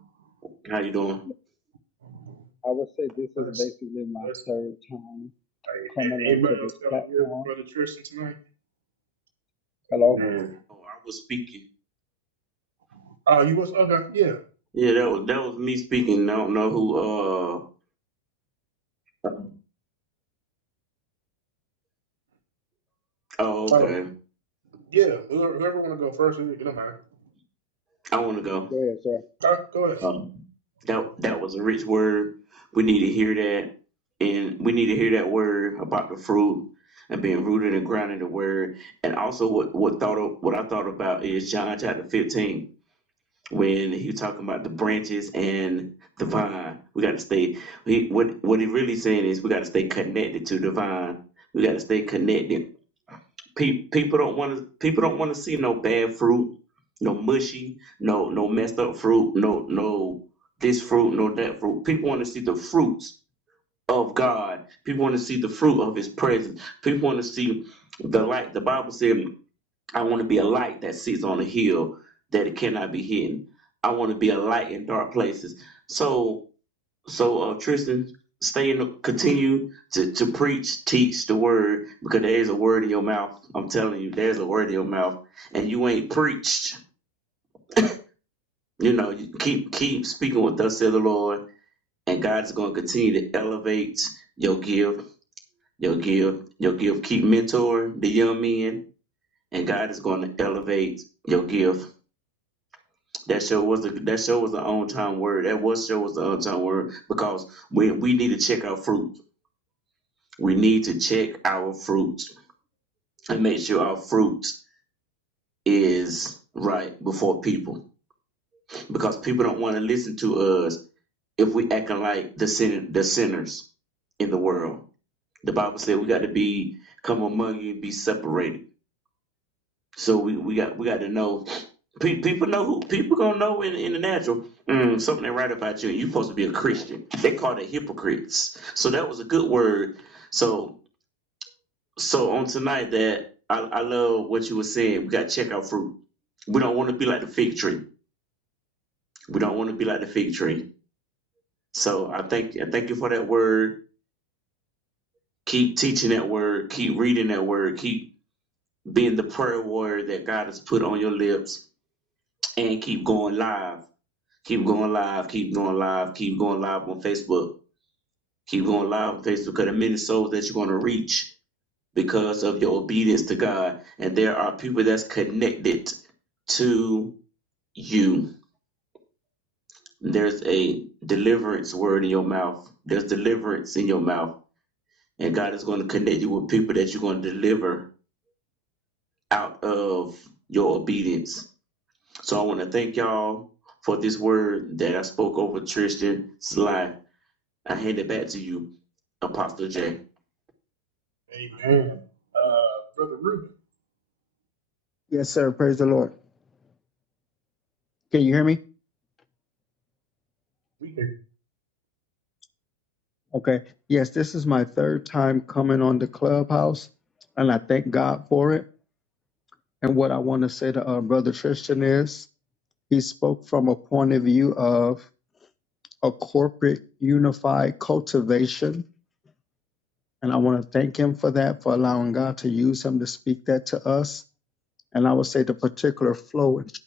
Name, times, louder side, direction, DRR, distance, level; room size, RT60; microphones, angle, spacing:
voice 1, 0.6-1.2 10.7-11.6 14.7-17.6 23.4-24.1 28.1-28.6 30.0-30.2 30.8-32.3 32.5-33.6 34.2-36.6 37.1-42.6 43.5-45.8 46.2-51.1 51.5-52.6 53.1-53.2 53.6-56.4 57.0-60.1 60.6-63.1 63.9-64.6 64.8-67.6 68.0-69.3 69.9-71.9 72.3-73.4 73.8-76.3 77.1-78.0 78.4-79.6 79.9-85.1 85.4-86.8 87.7-88.0 88.8-91.4 92.1-94.1 94.4-94.9 95.8-96.3 96.6-98.8 99.5-100.9 101.3-101.9 103.3-109.0 110.4-112.3 113.2-114.5 115.7-117.8 118.7-120.8 121.4-123.6 124.2-124.8 125.4-126.7 127.0-128.5 130.0-131.6 132.0-134.4 134.7-140.7 142.0-143.2 143.5-145.9 146.5-147.8 149.3-150.6 151.7-153.7 155.5-158.0 158.8-161.6 162.6-163.8 164.4-167.5 168.5-171.2 171.9-173.7 174.0-175.9 176.5-177.1 177.7-178.2 180.0-180.8 181.0-182.5 182.8-184.3 185.2-187.8 189.3-190.1 190.5-191.4 192.2-193.4 193.8-196.9 197.7-198.6 199.2-199.9, right 3 dB, 20° right, 3 dB, 3.3 m, -24 dB
voice 2, 2.6-5.3 6.0-7.4 9.9-10.2 28.7-29.2 205.1-206.1 208.1-208.6 213.3-213.6 213.9-216.9 217.4-218.6 219.8-222.3 222.9-225.1 226.0-228.8 230.2-234.2 234.9-236.8, left 5 dB, 15° left, 14 dB, 0.4 m, -23 dB
voice 3, 5.7-8.3 9.9-10.5 13.3-14.4 23.7-23.9 24.9-26.9 29.4-30.0 201.3-202.0 202.3-203.4 210.8-211.1, right 6 dB, 65° right, 8 dB, 1.3 m, -23 dB
11.5 x 5.5 x 6.2 m, 0.33 s
figure-of-eight pair, 90°, 0 cm